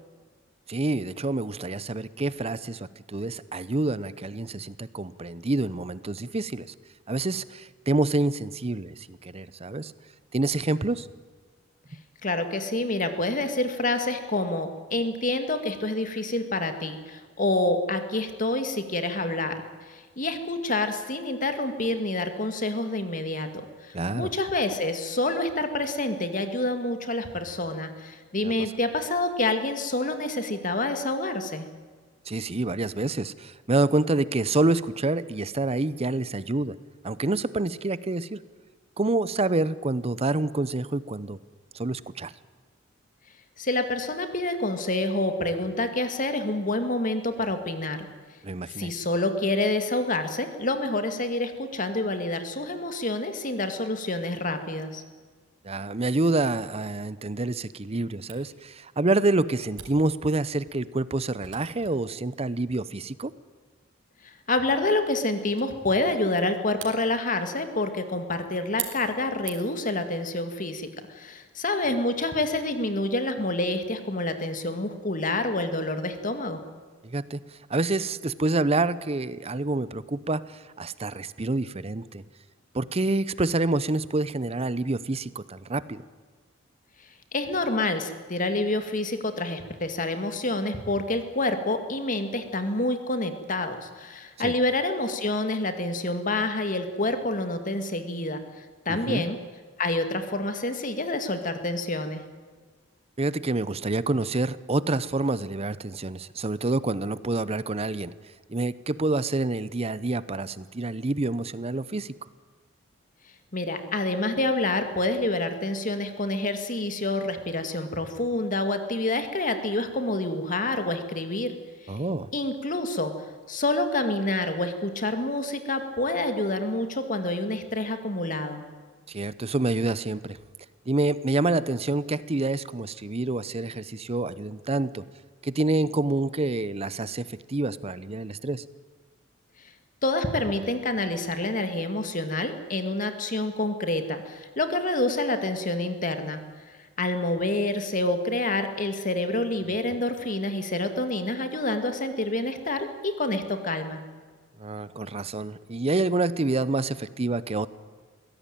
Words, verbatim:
Sí, de hecho me gustaría saber qué frases o actitudes ayudan a que alguien se sienta comprendido en momentos difíciles. A veces temo ser insensible sin querer, ¿sabes? ¿Tienes ejemplos? Claro que sí, mira, puedes decir frases como entiendo que esto es difícil para ti o aquí estoy si quieres hablar y escuchar sin interrumpir ni dar consejos de inmediato. Claro, Muchas veces solo estar presente ya ayuda mucho a las personas. me ha Dime, ¿te ha pasado. pasado que alguien solo necesitaba desahogarse? Sí, sí, varias veces. Me he dado cuenta de que solo escuchar y estar ahí ya les ayuda, aunque no sepa ni siquiera qué decir. ¿Cómo saber cuándo dar un consejo y cuándo solo escuchar? Si la persona pide consejo o pregunta qué hacer, es un buen momento para opinar. Lo Si imaginé. solo quiere desahogarse, lo mejor es seguir escuchando y validar sus emociones sin dar soluciones rápidas. Ya, me ayuda a entender ese equilibrio, ¿sabes? Hablar de lo que sentimos puede hacer que el cuerpo se relaje o sienta alivio físico. Hablar de lo que sentimos puede ayudar al cuerpo a relajarse porque compartir la carga reduce la tensión física. Sabes, muchas veces disminuyen las molestias como la tensión muscular o el dolor de estómago. Fíjate, a veces después de hablar que algo me preocupa, hasta respiro diferente. ¿Por qué expresar emociones puede generar alivio físico tan rápido? Es normal sentir alivio físico tras expresar emociones porque el cuerpo y mente están muy conectados. Al Sí. liberar emociones, la tensión baja y el cuerpo lo nota enseguida. Ujú. También hay otras formas sencillas de soltar tensiones. Fíjate que me gustaría conocer otras formas de liberar tensiones, sobre todo cuando no puedo hablar con alguien. Dime, ¿qué puedo hacer en el día a día para sentir alivio emocional o físico? Mira, además de hablar, puedes liberar tensiones con ejercicio, respiración profunda o actividades creativas como dibujar o escribir. Oh, Incluso, solo caminar o escuchar música puede ayudar mucho cuando hay un estrés acumulado. cierto, eso me ayuda siempre. Dime, me llama la atención qué actividades como escribir o hacer ejercicio ayuden tanto. ¿Qué tienen en común que las hace efectivas para aliviar el estrés? Todas permiten canalizar la energía emocional en una acción concreta, lo que reduce la tensión interna. Al moverse o crear, el cerebro libera endorfinas y serotoninas ayudando a sentir bienestar y con esto calma. Ah, con razón. ¿Y hay alguna actividad más efectiva que otra?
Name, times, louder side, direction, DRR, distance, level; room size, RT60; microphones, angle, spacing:
voice 1, 0.7-6.7 7.1-9.9 10.3-11.1 11.9-12.0 23.9-24.3 28.4-28.7 32.3-36.8 37.0-38.4 39.0-41.4 41.7-42.3 48.4-48.9 55.6-63.3 77.0-77.4 77.7-82.2 82.7-86.0 94.4-94.5 98.9-99.2 103.2-108.1 108.5-112.1 121.9-122.3 129.1-130.4 130.9-135.0 135.4-138.6 149.6-149.7 154.6-157.7, right 2 dB, 30° right, 17 dB, 0.8 m, -27 dB
voice 2, 12.2-19.6 19.9-31.7 43.6-48.0 48.7-55.0 64.2-76.6 87.3-99.4 99.8-102.3 113.5-121.6 121.8-122.0 122.3-123.1 123.5-128.6 140.0-146.4 147.0-154.0, left 2 dB, 45° left, 8 dB, 2.2 m, -27 dB
Camera, 58.3-69.9, right 10 dB, 70° right, 3.7 m, -45 dB
22.0 x 17.0 x 9.1 m, 1.5 s
head